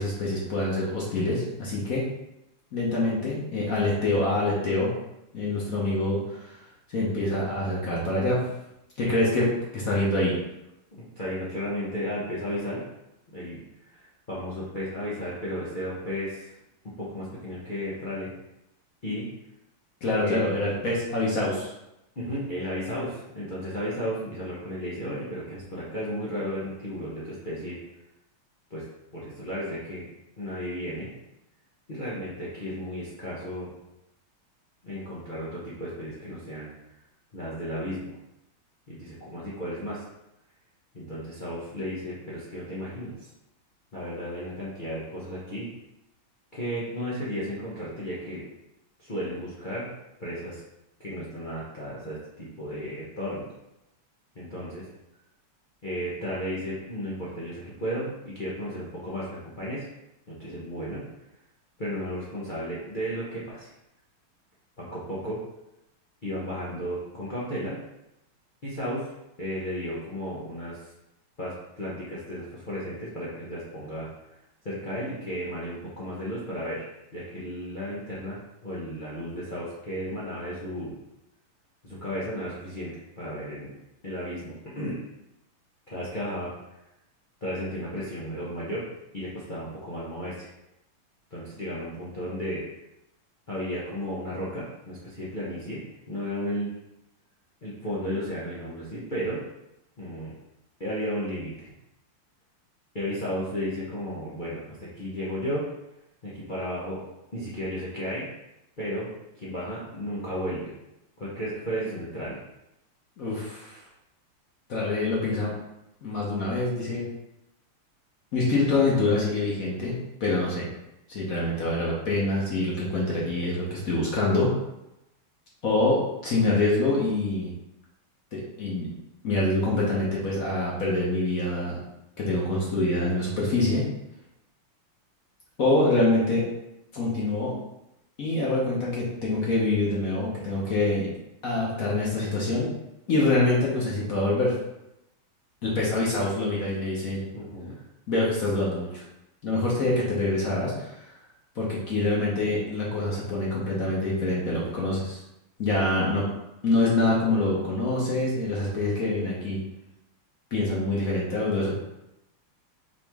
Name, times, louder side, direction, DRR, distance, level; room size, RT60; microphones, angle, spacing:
voice 1, 0.0-2.0 2.7-4.9 5.3-6.5 6.9-8.4 9.0-10.4 20.0-21.7 113.2-113.8 114.7-115.5 116.0-117.1 118.3-119.9 120.2-120.7 121.1-124.5 125.6-127.5 128.3-128.9 129.2-131.7 132.2-133.8 135.6-136.5 136.9-137.5 138.2-141.1 141.4-142.7 143.1-144.5 145.6-147.2 148.1-149.0 149.4-151.0 151.6-155.2 155.6-156.3 156.6-159.6 160.5-161.8, left 2 dB, 50° left, -5 dB, 1.1 m, -25 dB
voice 2, 11.2-12.9 13.3-16.5 16.8-18.3 19.0-19.3 20.2-20.4 22.2-27.8 28.7-28.8 29.1-30.0 30.4-31.1 31.9-33.7 34.8-36.7 37.3-38.2 38.9-40.0 40.9-43.2 43.9-45.7 46.5-48.4 49.0-49.9 50.2-50.6 51.0-53.5 54.3-54.8 55.8-59.9 60.3-61.0 61.8-63.7 64.8-65.4 66.2-67.8 68.6-69.1 69.4-70.8 71.4-74.1 74.6-76.9 77.1-80.9 81.8-83.7 84.0-85.0 85.9-86.5 87.4-88.8 89.1-90.5 91.3-92.6 93.5-96.7 97.6-99.4 100.0-100.3 100.8-101.7 102.9-105.7 106.2-107.0 107.3-108.3 108.8-109.1 109.4-110.7 111.2-112.4 147.3-147.8, equal, 80° left, -8 dB, 0.4 m, -34 dB
5.0 x 3.0 x 3.5 m, 0.89 s
omnidirectional pair, 2.4 m